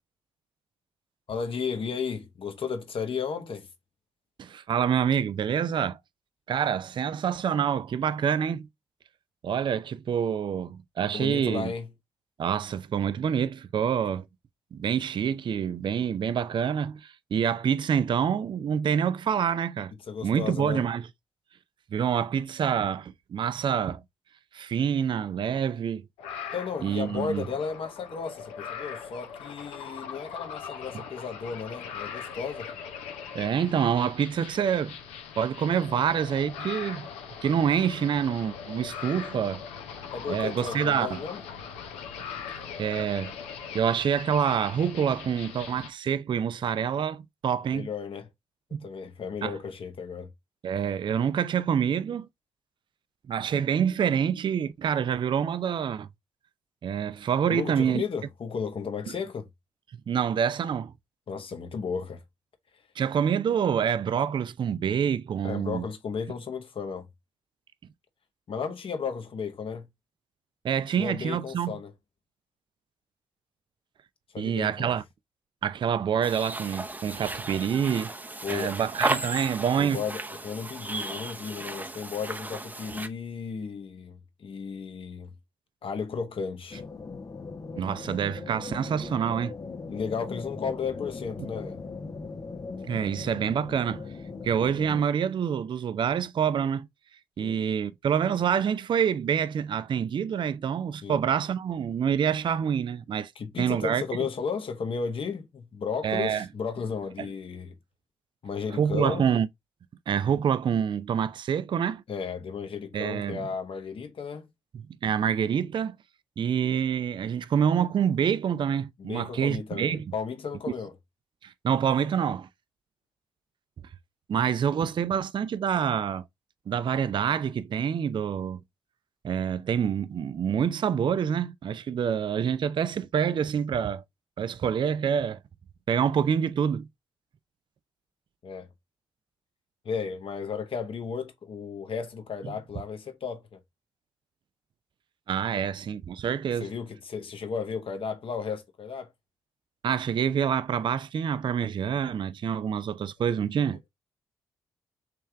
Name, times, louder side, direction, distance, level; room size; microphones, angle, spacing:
voice 1, 1.3-3.7 11.1-11.9 20.1-20.8 26.5-32.7 40.1-41.4 47.7-48.3 48.8-50.3 57.5-59.5 61.3-62.2 65.4-67.1 68.5-69.9 71.0-71.9 74.3-74.9 78.4-78.8 79.8-85.3 85.8-86.8 89.9-91.8 97.4-97.6 101.0-101.2 103.3-107.7 108.4-109.3 112.1-114.5 119.0-120.9 138.4-138.7 139.8-143.6 145.5-145.6 146.6-149.1, left 6 dB, 55° left, 1.0 m, -34 dB
voice 2, 4.4-6.0 6.5-8.7 9.4-11.7 12.4-14.3 14.7-19.9 20.2-21.1 21.9-24.0 24.5-26.0 26.8-27.4 33.3-35.0 35.4-37.1 37.4-39.6 40.3-41.2 42.8-43.4 43.7-47.9 49.4-49.6 50.6-52.3 53.3-56.1 56.8-58.0 60.1-60.9 63.0-65.8 70.6-71.7 74.4-75.0 75.6-78.1 78.5-80.0 87.8-89.5 92.8-94.0 94.4-96.9 97.4-103.3 103.6-104.0 106.0-106.5 108.7-109.5 110.1-112.0 112.9-113.5 114.7-116.0 116.4-120.0 121.4-122.5 124.3-126.2 126.7-128.6 129.2-134.0 134.4-135.4 135.9-136.9 145.3-146.7 149.8-153.8, right 8 dB, 45° right, 0.4 m, -27 dB
sound 1, 26.2-45.9, left 7 dB, 85° left, 0.7 m, -40 dB
sound 2, 76.2-83.1, right 2 dB, 15° right, 0.7 m, -34 dB
sound 3, 86.7-95.0, left 4 dB, 35° left, 0.6 m, -39 dB
3.3 x 3.2 x 3.4 m
hypercardioid pair, 45°, 11 cm